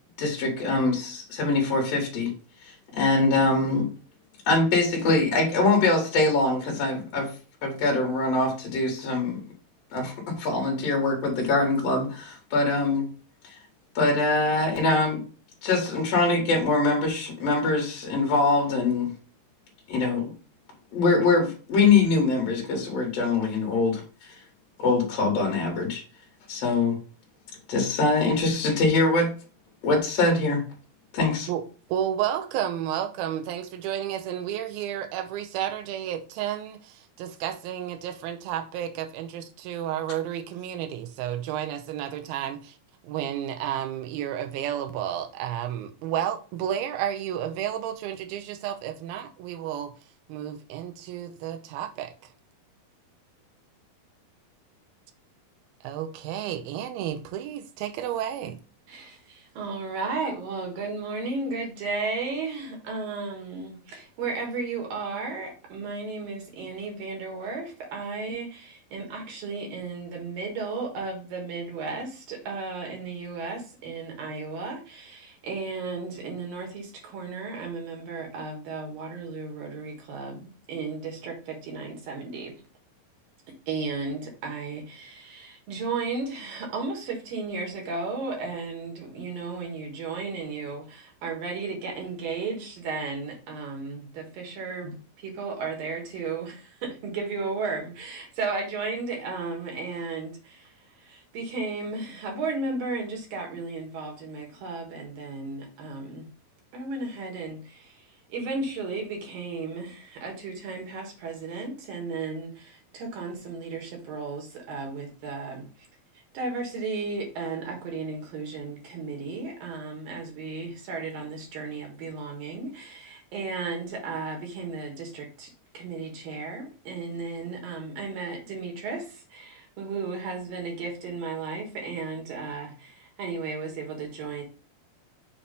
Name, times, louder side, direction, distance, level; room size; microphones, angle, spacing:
voice 1, 0.2-2.3 2.7-3.9 4.5-7.3 7.6-9.4 9.9-13.0 13.5-13.6 13.9-15.2 15.6-19.1 19.9-20.3 20.9-24.0 24.8-26.0 26.5-27.0 27.7-29.3 29.8-30.6 31.1-31.5, left 3 dB, 50° left, 2.5 m, -23 dB
voice 2, 31.5-42.7 43.0-49.9 50.3-52.1 55.8-58.6, right 10 dB, 85° right, 2.5 m, -31 dB
voice 3, 58.9-82.6 83.5-106.3 106.7-115.9 116.3-134.4, right 4 dB, 70° right, 3.2 m, -34 dB
7.3 x 2.8 x 5.2 m
omnidirectional pair, 4.4 m